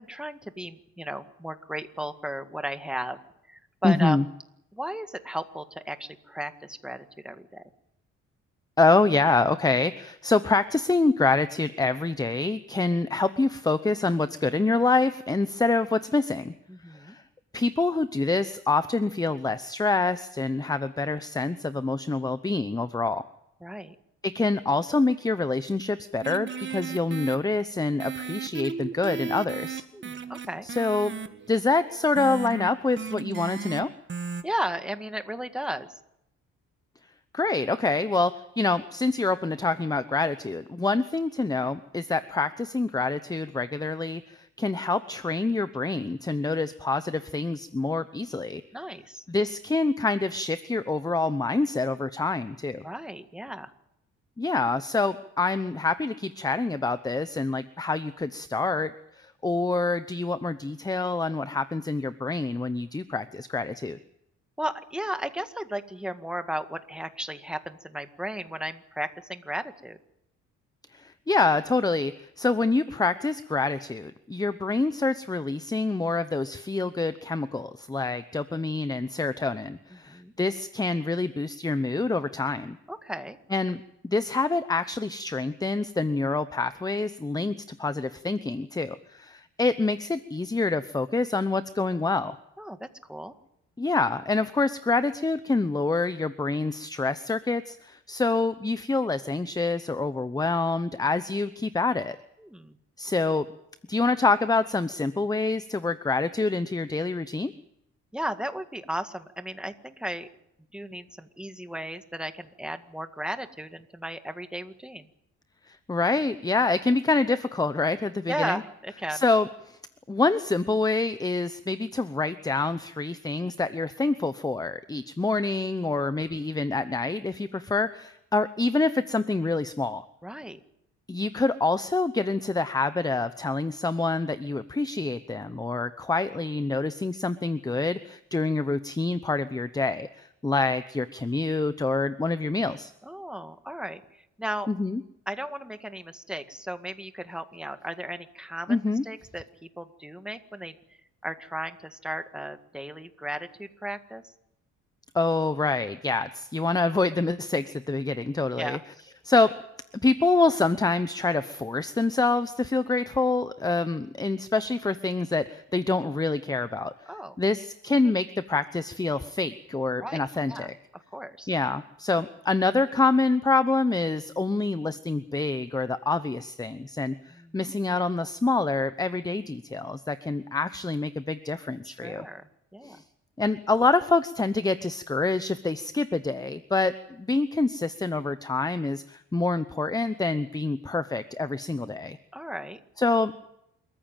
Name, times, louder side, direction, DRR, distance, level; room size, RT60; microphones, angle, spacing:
voice 1, 0.0-3.2 3.5-4.2 4.7-7.6 16.7-17.2 23.6-24.0 29.9-30.7 34.4-36.0 48.7-49.2 52.8-53.7 64.6-70.0 79.9-80.3 82.9-83.4 92.6-93.3 102.4-102.8 108.1-110.3 110.7-115.1 118.3-119.2 130.2-130.6 143.0-144.7 145.3-148.8 149.0-150.7 151.2-154.3 158.6-158.8 167.1-167.4 170.0-171.5 177.3-177.6 181.9-183.0 191.7-191.8 192.3-192.8, equal, 5° right, 8 dB, 1.9 m, -35 dB
voice 2, 3.8-4.2 8.8-16.5 16.9-17.2 17.5-23.2 24.2-29.8 30.6-31.1 31.5-33.9 37.3-48.6 49.3-52.8 54.4-64.0 70.9-82.8 83.5-92.4 93.8-102.2 103.0-103.4 103.9-107.5 115.7-118.6 119.1-119.8 120.1-130.0 131.1-142.9 144.7-145.0 148.7-149.0 155.1-158.8 159.2-159.5 160.0-167.1 167.4-170.7 171.5-182.2 182.8-183.0 183.4-192.2 193.0-193.3, left 3 dB, 10° left, 14 dB, 0.8 m, -26 dB
Droid Speak, 26.2-27.4 28.0-33.8 34.1-34.4, right 6 dB, 40° right, 1.8 m, -35 dB
27.0 x 14.5 x 9.0 m, 0.82 s
cardioid pair, 90°, 30 cm